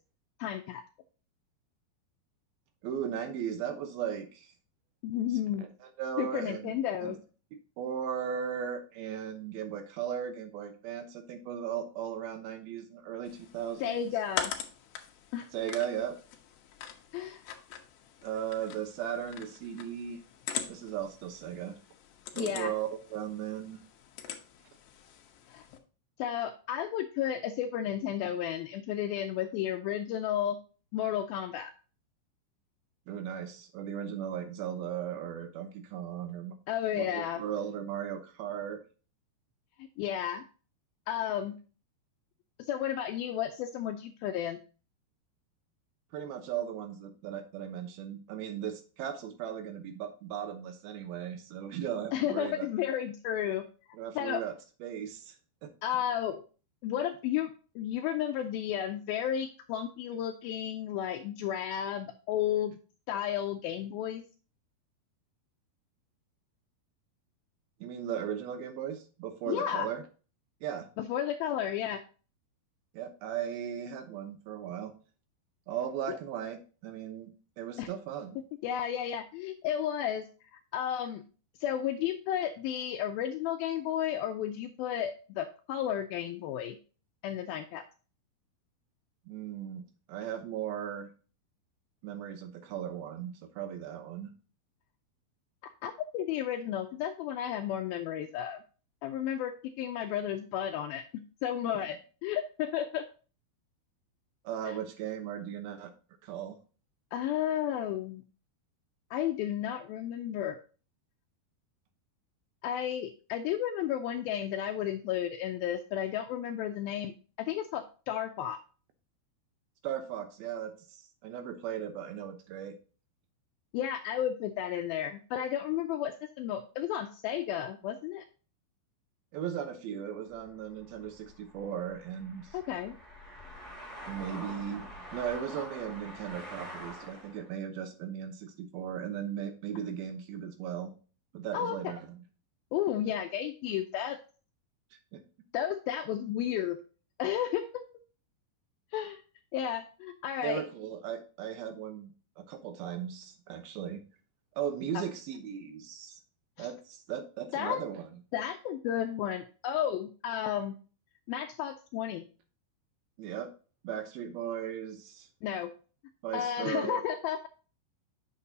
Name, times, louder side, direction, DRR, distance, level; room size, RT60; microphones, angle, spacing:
voice 1, 0.4-0.8 5.0-5.7 6.2-7.2 13.8-14.5 15.3-15.5 17.1-17.4 22.4-22.7 25.5-25.7 26.2-30.6 30.9-31.7 36.7-37.4 40.0-40.4 41.1-41.5 42.7-44.6 52.1-53.7 54.2-54.4 55.8-56.4 56.8-57.5 57.8-62.8 63.1-64.2 69.5-69.9 71.0-72.0 76.1-76.2 77.8-77.9 78.6-81.2 81.6-86.8 87.2-87.8 95.8-98.6 99.0-103.1 104.7-104.8 107.1-108.2 109.1-110.6 112.6-117.1 117.4-118.6 123.7-128.2 132.5-132.9 141.5-141.9 142.7-144.2 145.5-146.8 147.2-147.7 148.9-149.2 149.5-150.6 154.9-155.0 156.6-156.7 157.5-157.8 158.3-160.8 161.3-162.2 165.4-165.7 166.3-167.5, left 10 dB, 85° left, 5 dB, 2.1 m, -33 dB
voice 2, 2.8-4.5 5.6-6.7 7.0-7.2 7.8-14.1 15.5-16.2 18.2-20.2 20.7-21.8 22.3-23.8 33.1-36.6 36.9-38.8 46.1-52.7 53.9-54.5 54.8-55.4 55.6-55.7 67.8-70.0 70.6-70.9 72.9-74.9 75.7-78.4 89.3-91.1 92.0-94.3 104.4-105.9 106.2-106.6 119.8-122.8 129.3-132.6 134.1-134.8 135.1-140.9 141.3-142.2 145.1-145.2 150.4-152.1 152.4-154.0 154.5-156.2 156.6-158.2 163.2-163.5 163.8-165.3 166.2-167.1, right 9 dB, 75° right, 8 dB, 2.6 m, -37 dB
sound 1, 13.3-25.8, left 9 dB, 70° left, 2.5 m, -43 dB
sound 2, 130.3-137.5, equal, ahead, 3.5 m, -46 dB
8.4 x 6.6 x 2.8 m, 0.35 s
omnidirectional pair, 4.8 m